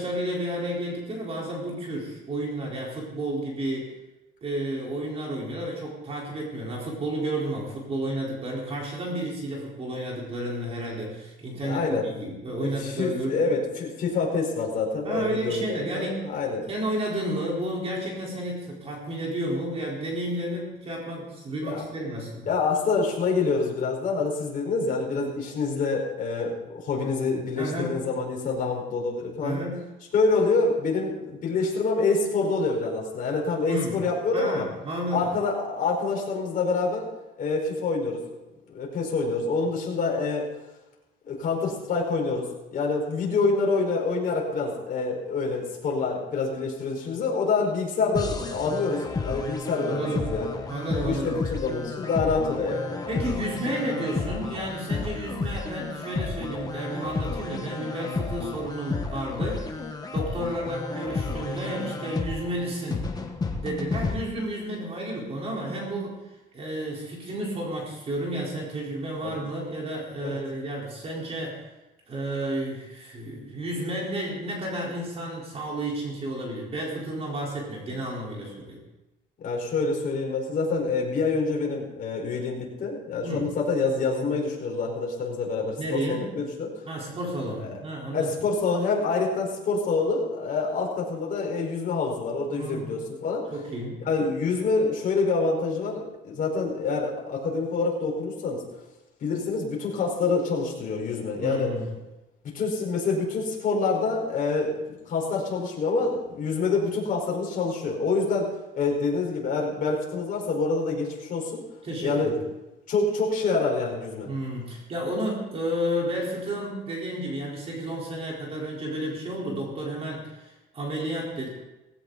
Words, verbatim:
ile bir araya geldikleri bazen bu tür oyunlar, yani futbol gibi e, oyunlar oynuyorlar ve çok takip etmiyorum. Ben futbolu gördüm ama futbol oynadıklarını, karşıdan birisiyle futbol oynadıklarını herhalde internette oynadıklarını. Evet, FIFA PES var zaten. Ha, öyle bir şeyler. Yani aynen. Sen oynadın mı? Bu gerçekten seni tatmin ediyor mu? Yani deneyimlerini şey yapmak, duymak isterim aslında. Ya aslında şuna geliyoruz biraz da. Hani siz dediniz yani biraz işinizle e, hobinizi birleştirdiğiniz zaman insan daha mutlu olabilir falan. Şöyle oluyor, benim birleştirmem e-sporda oluyor biraz aslında. Yani tam e-spor yapmıyorum ama arkada, arkadaşlarımızla beraber e, FIFA oynuyoruz, e, PES oynuyoruz. Onun dışında e, Counter Strike oynuyoruz. Yani video oyunları oyna, oynayarak biraz e, öyle sporla biraz birleştiriyoruz işimizi. O da bilgisayardan alıyoruz. Yani bilgisayardan alıyoruz yani. Anladım. Bu işlerin için daha rahat oluyor. Peki yüzmeye ne diyorsun? Yani sence yüzme, ben şöyle söyleyeyim, derdim anlatayım. Derdim bel fıtığı sorunum vardı. Doktorlarla görüştüğümde işte yüzmelisin dediler. Yüzdüm yüzmedim ayrı bir konu ama hem bu e, fikrini sormak istiyorum. Yani sen tecrüben var mı ya da e, yani sence e, yüzme ne, ne kadar insan sağlığı için şey olabilir? Bel fıtığından bahsetmiyorum, genel anlamıyla söylüyorum. Yani şöyle söyleyeyim ben size, zaten e, bir ay önce benim e, üyeliğim bitti. Yani şu anda zaten yaz, yazılmayı düşünüyoruz arkadaşlarımızla beraber. Spor salonu yapmayı düşünüyoruz. Ha, spor salonu. E, ha, yani spor salonu, hem ayrıca spor salonu, e, alt katında da e, yüzme havuzu var. Orada yüzebiliyorsun falan. Çok iyi. Yani yüzme şöyle bir avantajı var. Zaten eğer akademik olarak da okumuşsanız bilirsiniz, bütün kasları çalıştırıyor yüzme. Yani bütün mesela bütün sporlarda e, kaslar çalışmıyor ama yüzmede bütün kaslarımız çalışıyor. O yüzden e, dediğiniz gibi eğer bel fıtığınız varsa bu arada da geçmiş olsun. Yani çok çok şey yarar yani yüzme. Hmm. Ya onu e, bel fıtığım dediğim gibi yani sekiz on seneye kadar önce böyle bir şey oldu. Doktor hemen ameliyat dedi.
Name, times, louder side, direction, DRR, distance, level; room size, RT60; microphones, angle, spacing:
voice 1, 0.0-3.9 4.4-13.4 15.0-16.3 16.7-22.5 27.6-27.9 29.4-29.8 33.7-34.0 34.3-35.3 49.9-50.3 50.7-51.4 53.1-63.1 63.5-66.2 66.5-71.6 72.1-78.8 83.2-83.5 85.8-86.2 86.9-88.3 92.5-92.9 93.5-94.0 101.4-101.8 111.8-112.4 114.2-121.5, right 1 dB, 30° right, -3 dB, 4.1 m, -31 dB
voice 2, 11.6-12.1 12.6-16.7 21.6-21.8 22.5-29.6 30.1-34.7 35.1-37.1 37.4-38.2 38.7-40.5 41.2-50.5 51.0-52.9 69.2-69.4 70.2-70.4 79.4-86.8 88.1-93.5 94.1-98.6 99.2-101.8 102.5-104.8 105.1-108.5 108.7-111.6 112.0-112.4 112.9-114.3, left 4 dB, 45° left, -1 dB, 4.7 m, -26 dB
sound 1, 48.2-64.2, left 3 dB, 20° left, 1.3 m, -32 dB
18.0 x 16.5 x 4.0 m, 1.0 s
cardioid pair, 160°, 19 cm